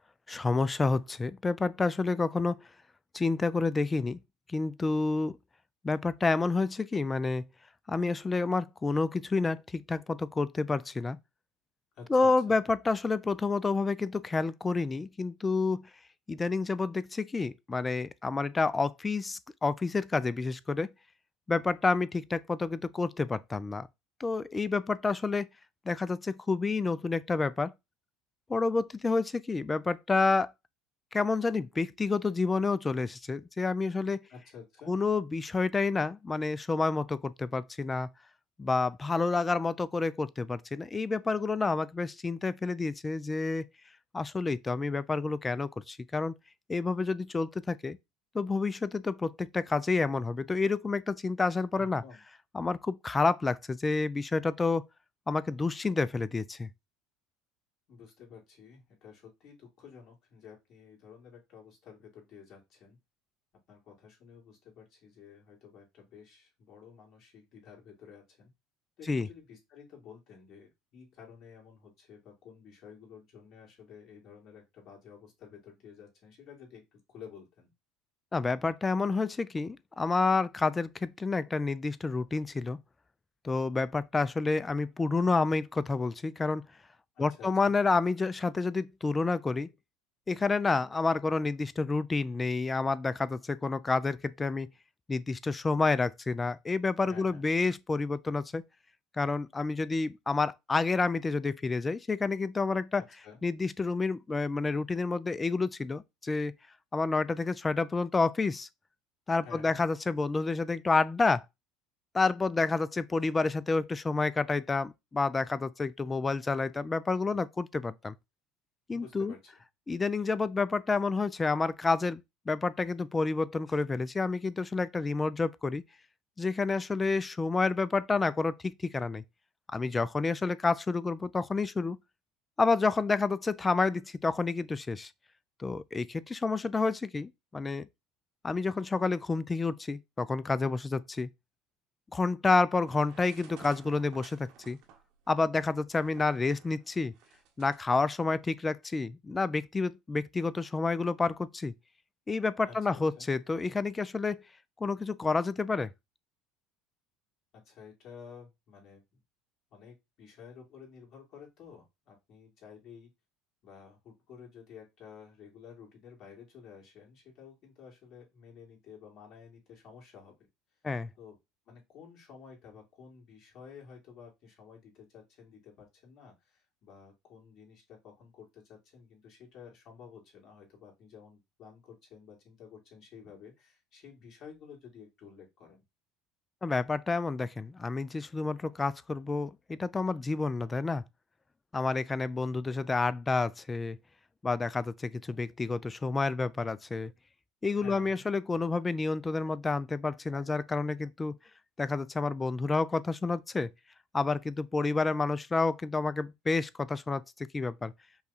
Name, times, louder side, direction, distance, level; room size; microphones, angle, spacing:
voice 1, 0.3-2.6 3.1-4.2 4.5-5.4 5.8-7.5 7.9-11.2 12.1-15.9 16.3-20.9 21.5-23.9 24.2-25.5 25.9-27.7 28.5-30.5 31.1-34.2 34.9-38.1 38.6-43.7 44.1-46.3 46.7-48.0 48.3-52.0 52.5-54.8 55.3-56.7 69.1-69.3 78.3-82.8 83.4-86.6 87.2-89.7 90.3-94.7 95.1-98.6 99.2-103.0 103.4-106.5 106.9-108.7 109.3-111.4 112.1-118.1 118.9-119.3 119.9-125.8 126.4-129.2 129.7-132.0 132.6-135.1 135.6-137.9 138.4-141.3 142.1-144.8 145.3-147.1 147.6-151.7 152.3-154.4 154.8-155.9 170.8-171.1 186.6-191.0 191.7-194.0 194.4-197.1 197.6-201.3 201.8-203.7 204.1-207.9, left 3 dB, 20° left, 0.4 m, -29 dB
voice 2, 11.9-12.6 34.3-34.9 51.8-52.2 57.9-63.0 63.7-68.5 69.0-77.7 87.1-87.8 97.1-97.4 103.0-103.4 109.4-109.8 118.9-119.5 152.6-153.3 157.5-159.2 159.7-163.1 163.6-170.5 171.2-171.4 171.7-185.8 197.7-198.2, left 7 dB, 55° left, 2.4 m, -52 dB
sound 1, 142.8-147.8, right 7 dB, 70° right, 1.2 m, -55 dB
5.6 x 2.3 x 4.0 m
supercardioid pair, 100°, 0 cm